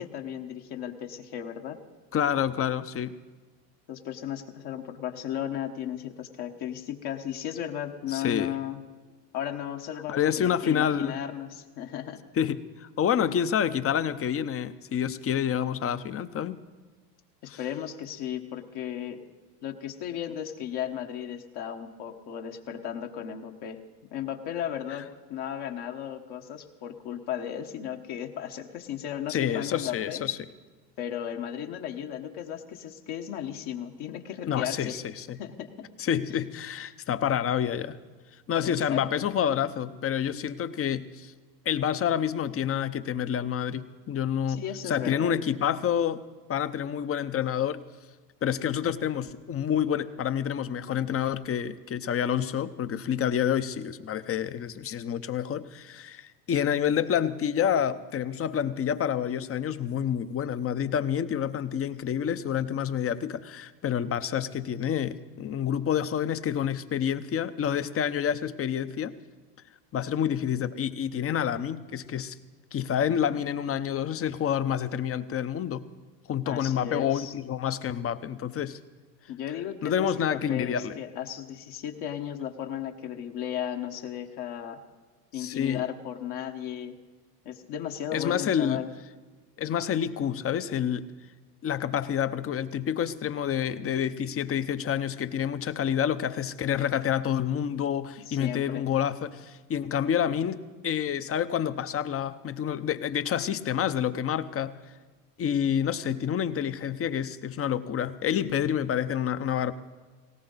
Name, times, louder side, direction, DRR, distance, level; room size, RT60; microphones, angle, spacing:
voice 1, 0.0-1.8 3.9-8.8 9.3-12.2 17.4-19.2 19.6-23.8 24.1-30.3 31.0-35.0 35.3-35.7 38.6-39.2 44.5-45.3 76.4-77.3 79.3-84.8 85.3-87.0 87.4-88.9 98.2-98.9, left 10 dB, 50° left, 3 dB, 1.4 m, -35 dB
voice 2, 2.1-3.2 8.1-8.5 10.1-11.2 12.4-16.6 17.5-17.6 29.3-30.4 34.5-35.4 36.0-38.0 38.5-41.3 41.6-46.2 46.5-47.8 48.4-69.1 69.9-72.4 72.7-75.8 76.3-78.8 79.8-81.0 85.4-85.8 88.1-88.8 89.6-91.1 91.6-104.7 105.4-109.7, left 9 dB, 30° left, 13 dB, 0.8 m, -28 dB
19.0 x 17.5 x 4.0 m, 1.3 s
hypercardioid pair, 85°, 49 cm